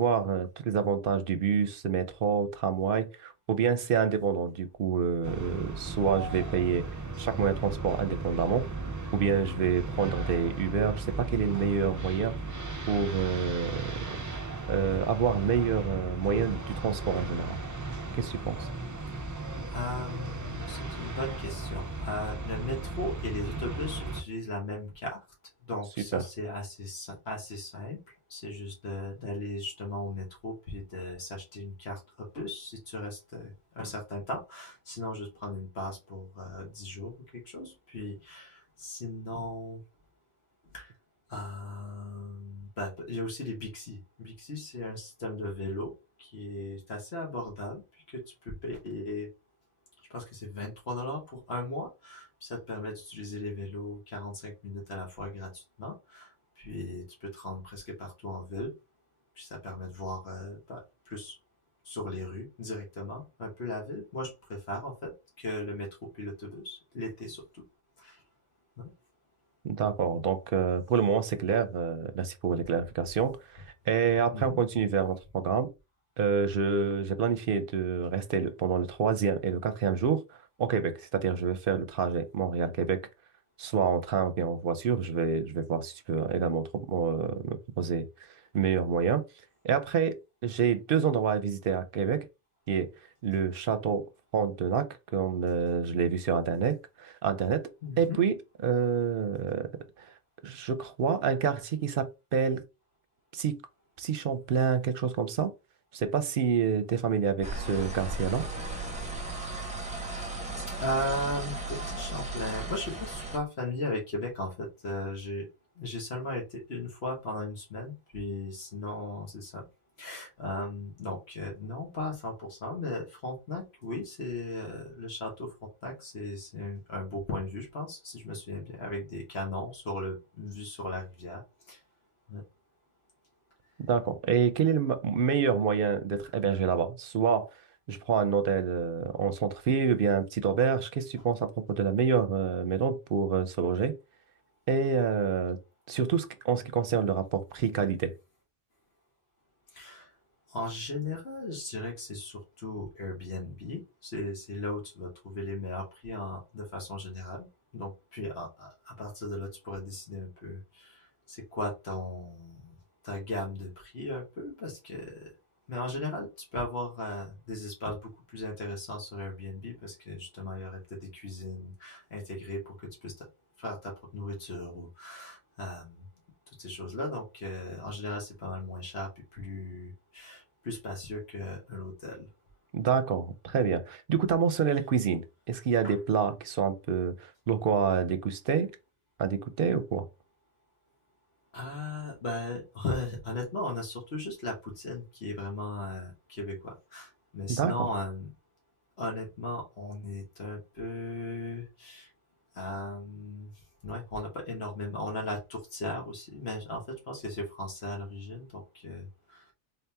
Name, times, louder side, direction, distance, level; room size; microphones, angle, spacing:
voice 1, 0.0-6.9 7.2-8.7 9.1-12.4 12.9-17.6 18.2-18.7 26.1-26.2 69.6-73.4 73.9-75.7 76.2-80.2 80.6-83.0 83.6-88.1 88.5-89.2 89.6-92.3 92.7-92.9 93.2-97.6 98.0-98.3 98.6-99.7 100.4-102.6 103.3-103.6 104.0-105.5 105.9-108.4 133.9-137.5 137.9-143.9 144.7-145.6 145.9-148.1 182.7-188.7 189.2-190.0 197.5-197.7, right 7 dB, 65° right, 0.8 m, -27 dB
sound 1, 5.2-24.2, right 3 dB, 30° right, 0.3 m, -36 dB
voice 2, 19.7-25.2 25.6-28.0 28.3-39.8 40.7-40.9 41.3-45.9 46.2-49.3 50.1-58.7 59.4-61.4 61.8-67.6 68.0-68.2 68.8-68.9 74.3-74.6 97.8-98.2 110.7-115.5 115.8-119.6 120.0-131.4 131.7-131.8 132.3-132.4 149.7-150.1 150.5-157.5 157.7-162.8 163.0-165.3 165.7-173.3 173.6-176.0 176.6-182.3 185.8-186.0 191.5-198.3 199.0-202.1 202.5-203.5 203.8-209.5, left 2 dB, 90° left, 1.7 m, -37 dB
sound 2, 107.4-113.4, right 2 dB, 5° right, 0.8 m, -36 dB
3.9 x 2.8 x 3.4 m
omnidirectional pair, 1.0 m